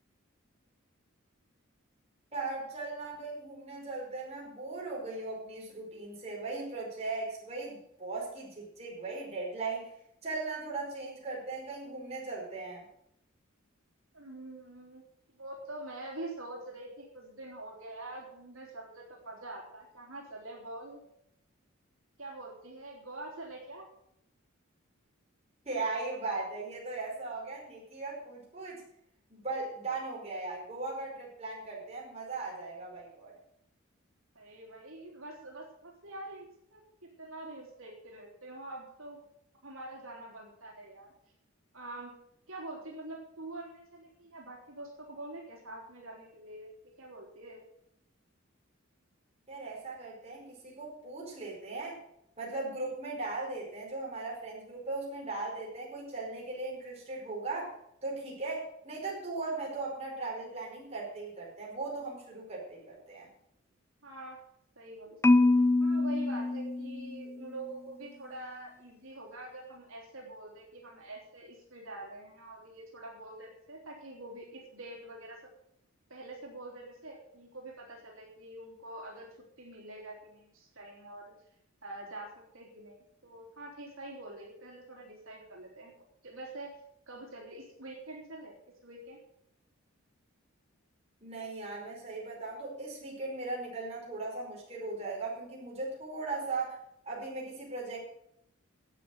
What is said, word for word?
यार चल ना कहीं घूमने चलते हैं, मैं बोर हो गई हूँ अपनी इस रूटीन से, वही प्रोजेक्ट्स, वही बॉस की झिकझिक, वही डेडलाइन। चल ना थोड़ा चेंज करते हैं, कहीं घूमने चलते हैं। हम्म, वो तो मैं भी सोच रही थी, कुछ दिन हो गया घूमने चलते तो मजा आता। कहाँ चले बोल, क्या बोलती है, गोवा चले क्या? क्या ही बात है, ये तो ऐसा हो गया निकी और पूछ पूछ। बल डन हो गया यार, गोवा का ट्रिप प्लान करते हैं, मजा आ जाएगा भाई गॉड। अरे भाई बस बस बस यार, इंस्टा पे कितना रील्स देखते रहते हो, अब तो हमारा जाना बनता है यार। आ, क्या बोलती, मतलब तू और मैं चलेंगे या बाकी दोस्तों को बोले क्या साथ में जाने के लिए, ये क्या बोलती है? यार ऐसा करते हैं, किसी को पूछ लेते हैं, मतलब ग्रुप में डाल देते हैं, जो हमारा फ्रेंड्स ग्रुप है उसमें डाल देते हैं, कोई चलने के लिए इंटरेस्टेड होगा तो ठीक है। नहीं तो तू और मैं तो अपना ट्रैवल प्लानिंग करते ही करते हैं, वो तो हम शुरू करते ही करते हैं। हाँ, सही बोली सही बोली। हाँ वही बात है कि उन लोगों को भी थोड़ा इजी होगा अगर हम ऐसे बोल दें कि हम ऐसे इस पे जा रहे हैं, और ये थोड़ा बोल देने से, ताकि वो भी इस डेट वगैरह सब पहले से बोल देने से उनको भी पता चले कि उनको अगर छुट्टी मिलेगा कि नहीं उस टाइम, और अ, जा सकते हैं कि नहीं। तो हाँ ठीक, सही बोल रही है, पहले थोड़ा डिसाइड कर लेते हैं वैसे। कब चले, इस वीकेंड चले, इस वीकेंड? नहीं यार, मैं सही बताऊं तो इस वीकेंड मेरा निकलना थोड़ा सा मुश्किल हो जाएगा, क्योंकि मुझे थोड़ा सा, अभी मैं किसी प्रोजेक्ट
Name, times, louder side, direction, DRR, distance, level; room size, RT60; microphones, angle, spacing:
voice 1, 2.3-9.9 10.2-12.8 25.6-28.8 29.3-33.3 49.5-52.0 52.4-57.7 58.0-63.3 91.2-96.8 97.0-98.0, right 3 dB, 30° right, -3 dB, 4.8 m, -38 dB
voice 2, 14.1-15.0 15.3-21.0 22.2-23.9 34.3-36.8 37.2-39.2 39.6-41.1 41.7-42.1 42.5-46.7 47.0-47.6 64.0-64.4 64.7-65.4 65.8-75.5 76.1-79.3 79.6-81.3 81.8-85.9 86.2-86.7 87.1-88.5 88.8-89.2, right 2 dB, 75° right, -1 dB, 3.4 m, -45 dB
Marimba xylophone, 65.2-67.4, left 2 dB, 10° left, 0.4 m, -25 dB
12.0 x 8.2 x 7.9 m, 0.75 s
head